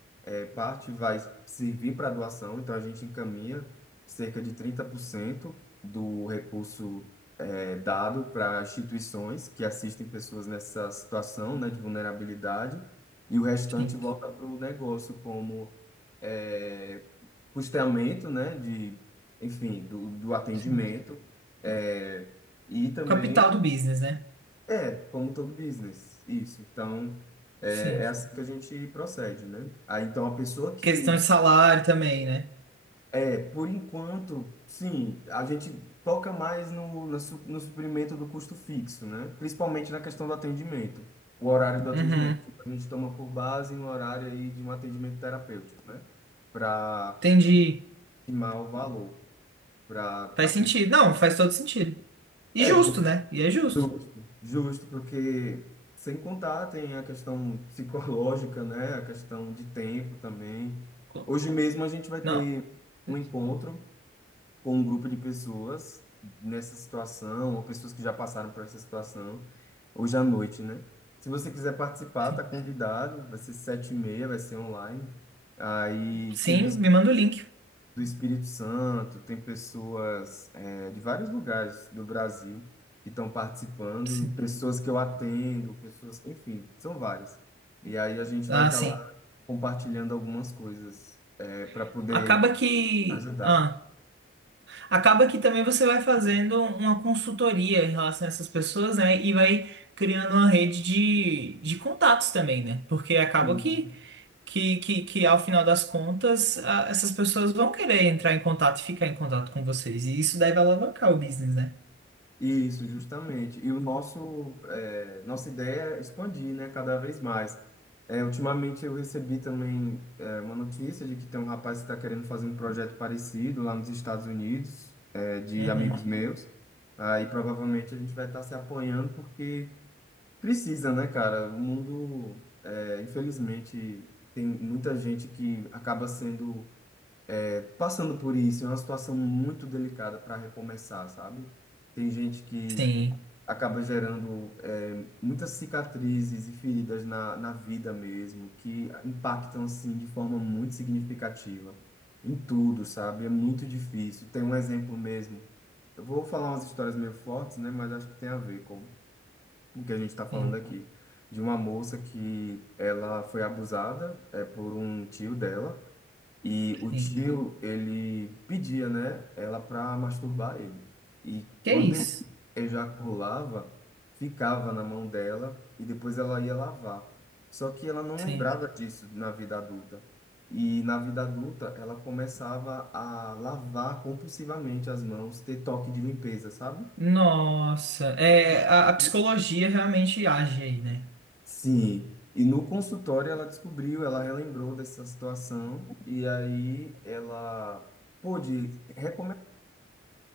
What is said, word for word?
É, parte vai servir para doação, então a gente encaminha cerca de trinta por cento do recurso é, dado para instituições que assistem pessoas nessa situação, né, de vulnerabilidade, e o restante Sim. volta para o negócio como é, custeamento, né, de, enfim, do, do atendimento, é, e também... Capital do business, né? É, como todo business, isso. Então, é, é assim que a gente procede, né? Aí, então, a pessoa que... Questão de salário também, né? É, por enquanto, sim, a gente foca mais no, no, no suprimento do custo fixo, né? Principalmente na questão do atendimento. O horário do atendimento. Uhum. A gente toma por base um horário aí de um atendimento terapêutico, né? Para... Entendi. Estimar o valor. Pra, faz pra... sentido. Não, faz todo sentido. E é, justo, né? E é justo. Justo, justo, porque sem contar tem a questão psicológica, né? A questão de tempo também. Hoje mesmo a gente vai ter Não. um encontro com um grupo de pessoas nessa situação, ou pessoas que já passaram por essa situação, hoje à noite, né? Se você quiser participar, tá convidado, vai ser sete e meia, vai ser online. Aí, Sim, me manda o link. Do Espírito Santo, tem pessoas é, de vários lugares do Brasil que estão participando, sim. pessoas que eu atendo, pessoas, enfim, são várias. E aí a gente vai ah, estar lá compartilhando algumas coisas é, para poder Acaba que... ajudar. Ah. Acaba que também você vai fazendo uma consultoria em relação a essas pessoas, né? E vai criando uma rede de, de contatos também, né? Porque acaba que, que, que, que, ao final das contas, a, essas pessoas vão querer entrar em contato e ficar em contato com vocês. E isso deve alavancar o business, né? Isso, justamente. E o nosso, é, nossa ideia é expandir, né? Cada vez mais. É, ultimamente eu recebi também é, uma notícia de que tem um rapaz que está querendo fazer um projeto parecido lá nos Estados Unidos, é, de uhum. amigos meus. Aí provavelmente a gente vai estar se apoiando porque precisa, né, cara? O mundo, é, infelizmente, tem muita gente que acaba sendo, é, passando por isso. É uma situação muito delicada para recomeçar, sabe? Tem gente que Sim. acaba gerando é, muitas cicatrizes e feridas na, na vida mesmo, que impactam, assim, de forma muito significativa em tudo, sabe? É muito difícil. Tem um exemplo mesmo. Eu vou falar umas histórias meio fortes, né? Mas acho que tem a ver com o que a gente está falando aqui. De uma moça que ela foi abusada é, por um tio dela. E o tio, ele pedia, né? Ela para masturbar ele. E que quando isso? ele ejaculava, ficava na mão dela e depois ela ia lavar. Só que ela não Sim. lembrava disso na vida adulta. E na vida adulta ela começava a lavar compulsivamente as mãos, ter toque de limpeza, sabe? Nossa, é, a, a psicologia realmente age aí, né? Sim, e no consultório ela descobriu, ela relembrou dessa situação e aí ela pôde recomeçar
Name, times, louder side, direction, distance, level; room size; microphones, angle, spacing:
voice 1, 0.2-1.3 1.5-3.7 4.2-7.1 7.4-12.9 13.3-15.7 16.2-17.0 17.5-19.0 19.4-21.2 21.6-22.3 22.7-23.4 24.7-27.2 27.6-31.2 33.1-41.0 41.4-42.3 42.7-46.0 46.5-47.2 48.3-49.2 49.9-50.7 52.6-53.0 53.8-55.6 56.0-60.9 61.3-62.6 63.1-63.8 64.6-66.0 66.2-69.5 70.0-70.8 71.2-75.2 75.6-76.8 78.0-82.7 83.1-87.3 87.8-89.1 89.5-91.1 91.4-92.4 93.1-93.6 103.4-103.9 112.4-117.5 118.1-124.9 125.1-126.5 127.0-129.8 130.4-136.7 137.3-141.5 142.0-142.9 143.5-151.8 152.2-155.4 156.0-158.9 159.7-160.9 161.3-165.8 166.4-170.8 171.2-172.1 172.6-173.7 174.2-177.1 177.5-180.0 180.5-186.9 188.5-188.6 189.0-189.1 191.5-192.1 192.3-197.8 198.2-199.3, left 1 dB, 15° left, 1.9 m, -33 dB
voice 2, 23.1-24.2 27.8-28.0 30.8-32.5 41.9-42.4 47.2-47.8 50.4-52.0 52.5-53.8 61.1-61.3 62.2-62.4 72.3-72.4 76.4-77.4 84.1-84.3 88.5-89.0 92.1-93.7 94.7-104.2 104.5-111.7 125.6-126.0 142.8-143.2 160.3-160.5 166.9-167.1 171.6-172.1 178.3-178.4 187.0-191.1, right 3 dB, 60° right, 1.0 m, -23 dB
29.0 x 27.5 x 5.9 m
head